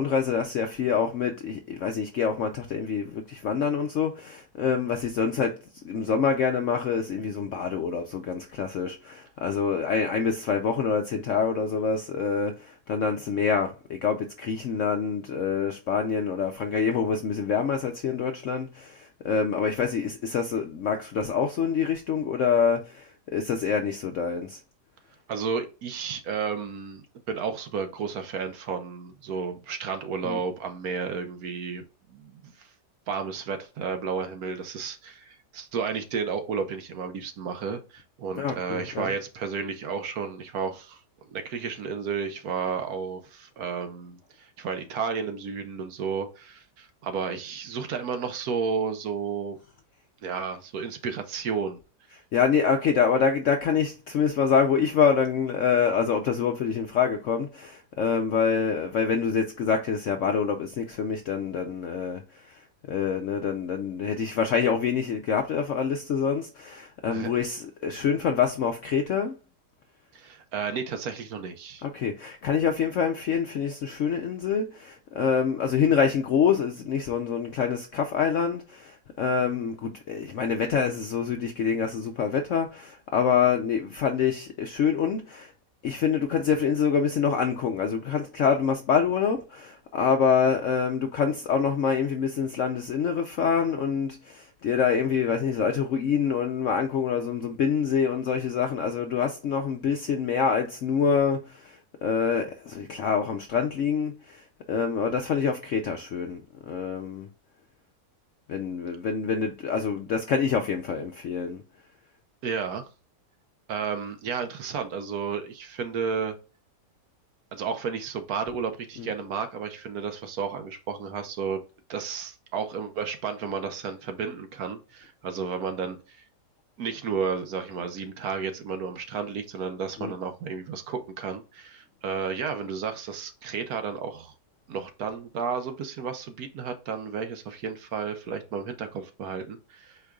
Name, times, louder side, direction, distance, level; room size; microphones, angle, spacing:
voice 1, 0.0-5.6 5.8-24.6 30.2-30.4 38.3-39.1 52.1-69.4 71.8-85.5 85.8-106.4 106.7-107.3 108.5-111.6 119.0-119.1 130.0-130.1, left 6 dB, 70° left, 0.7 m, -26 dB
voice 2, 25.3-31.8 32.1-32.7 33.1-41.0 41.3-49.6 50.2-51.8 67.1-67.3 70.1-71.8 112.4-112.9 113.7-116.4 117.5-121.6 121.9-126.2 126.8-134.3 134.7-140.0, right 6 dB, 65° right, 1.1 m, -32 dB
4.9 x 4.6 x 2.3 m
omnidirectional pair, 1.9 m